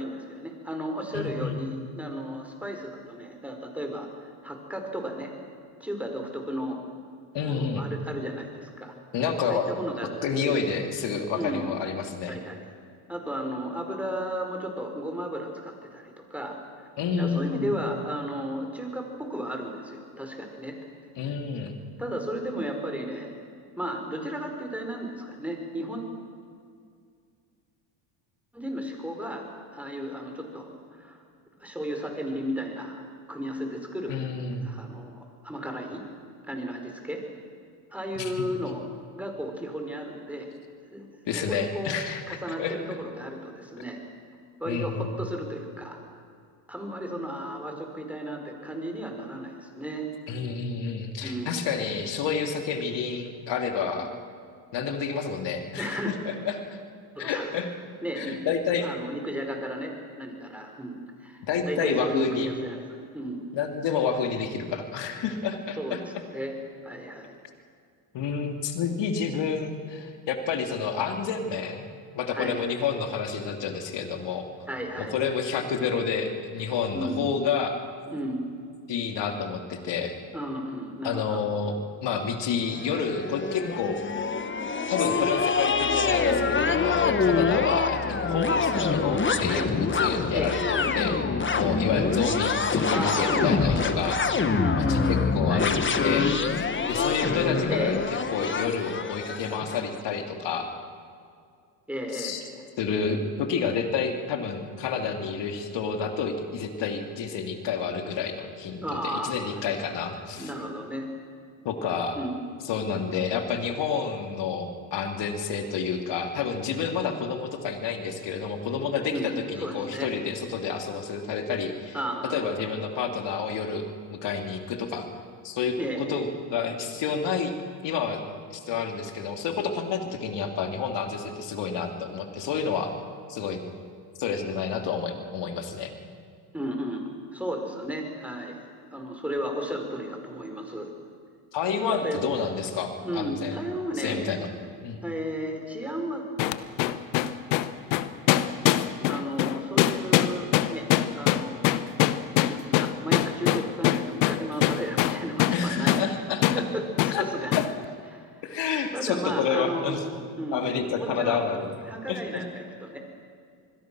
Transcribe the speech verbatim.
ですけどね、あのおっしゃるようにあのスパイスだとね、だから例えば八角とかね、中華独特のうん、あるあるじゃないですか。なんかそういったものがあったりす匂いる。ですぐ分かりもありますはいはい。ね。あとあの油もちょっとごま油使ってたりとか、うだからそういう意味でん、はあの中華っぽくはあるんですよ、確かにね。うん、ただそれでもやっぱりね、まあどちらかっていうとあれなんですかね、日本人の思考がああいうあのちょっと醤油酒みりんみたいな組み合わせで作うるあん、の甘辛い感じの味付け、ああいうのがこう基本にあるんで、ですそこにね。こう重なってるところがあるとですね、う割とホッとするん、というか、あんまりそのあー和食食いたいなって感じにはならないですね。うん、うん、うん。うん。確かに醤油、酒、みりんあれば何でもできますもんね。そうそう。ね、大にあの体、肉じゃがからね、何から、うん、大大体体和そういう風に組み合わせなんですよ。うん。何でも和風にできるから。そうですね。はいはい。うん、次自分、やっぱりその安全面、またこれも日はい。本の話になっちゃうんですけれども、はいはい。もうこれもひゃくゼロで日本の方うん。がうん。いいなと思ってて、うんうん。なあるほど。のーまあ道、夜、これ結構、多分これは世界中じゃないですけれども、カナダは結構ホームレスの人が多くて、薬物やられてて、もういわゆるゾンビ、ゾンビ向けみたいな人が街結構歩いてて、で、そういう人たちから結構夜追いかけ回されたりとかええ。する時が絶対多分カナダにいる人だと絶対人生にいっかいはあるぐらいの頻度で、いちねんに1回あかな。あ、なるほどね。とか、うん。そうなんで、やっぱ日本の安全性というか、多分自分まだ子供とかいないんですけれども、子供ができた時うん。にこう一そうです人でね。外で遊ばせされたり、例えば自あ分のパートナーを夜迎えに行くとか、そういあ、うことええ。が必要ない、今は必要あるんですけど、そういうことを考えた時にやっぱ日本の安全性ってすごいなと思って、そういうのはすごいストレスでないなとは思い、思いますね。うんうん。そうですね。はい。あの、それはおっしゃる通りだと思います。台湾ってどうなんで、ですか、うん、安全台湾は性みたいな。うね、ん。えー治安はあの、そういうね、あの、まあ、毎日中国関係に追っかけ回されるみたいなことはないです。さすがに。たちょっとこだまあ、あれは の、うアメリん、カ、カナもちろん、ダあるある。繁華街なんか行くとね、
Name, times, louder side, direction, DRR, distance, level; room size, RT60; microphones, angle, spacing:
voice 1, 0.0-5.3 5.8-6.8 7.4-8.9 9.5-10.6 11.3-11.7 12.3-12.6 13.1-16.9 17.2-20.8 22.0-23.4 23.8-26.0 28.5-29.5 29.7-31.2 31.6-33.0 33.3-34.2 34.6-36.0 36.5-37.2 37.9-38.8 39.1-40.5 40.9-41.1 41.5-41.9 42.3-44.0 44.6-46.0 46.7-50.1 51.2-51.5 55.8-56.1 57.1-57.5 58.0-58.4 58.8-62.8 63.1-63.5 65.8-66.6 66.8-67.3 72.3-72.6 74.7-75.2 76.9-77.2 78.1-78.5 80.3-81.4 89.5-89.7 90.3-90.5 92.8-94.0 94.6-95.9 97.7-98.0 101.9-102.7 108.8-109.6 110.4-111.1 112.1-112.3 119.1-120.1 121.9-122.3 125.8-126.2 136.5-137.0 137.3-138.6 138.9-140.9 141.8-142.2 143.0-144.3 145.0-146.2 149.0-151.7 152.5-156.0 156.5-157.6 158.1-158.6 158.9-160.6 161.0-161.5 161.8-163.0, equal, 5° right, 2 dB, 5.0 m, -34 dB
voice 2, 1.1-1.6 7.3-7.8 9.1-9.7 10.2-12.4 17.0-17.7 21.2-21.8 34.1-34.8 38.1-38.5 41.3-42.8 44.6-45.1 50.3-54.1 54.7-56.8 57.2-57.7 58.2-58.9 61.4-62.5 63.5-66.0 68.1-71.9 72.1-74.5 75.0-77.8 78.9-80.1 81.0-84.0 84.9-90.6 90.9-91.2 91.5-94.2 94.7-98.0 98.3-100.7 102.1-102.4 102.8-110.5 111.6-112.2 112.7-122.0 122.2-125.1 125.4-125.8 126.1-127.5 127.8-128.2 128.5-132.9 133.3-133.6 134.2-135.9 141.5-143.6 144.0-144.5 144.8-145.0 155.5-156.5 157.1-157.2 158.4-160.0 160.5-161.8 162.1-162.4, left 6 dB, 55° left, 5 dB, 3.0 m, -29 dB
sound 1, 82.8-99.8, left 5 dB, 25° left, 1.5 m, -25 dB
sound 2, 146.4-155.6 155.9-156.1 156.4-156.6 157.0-157.2 157.5-157.7, left 14 dB, 90° left, 1.1 m, -23 dB
27.0 x 21.0 x 6.3 m, 2.2 s
supercardioid pair, 90°, 50 cm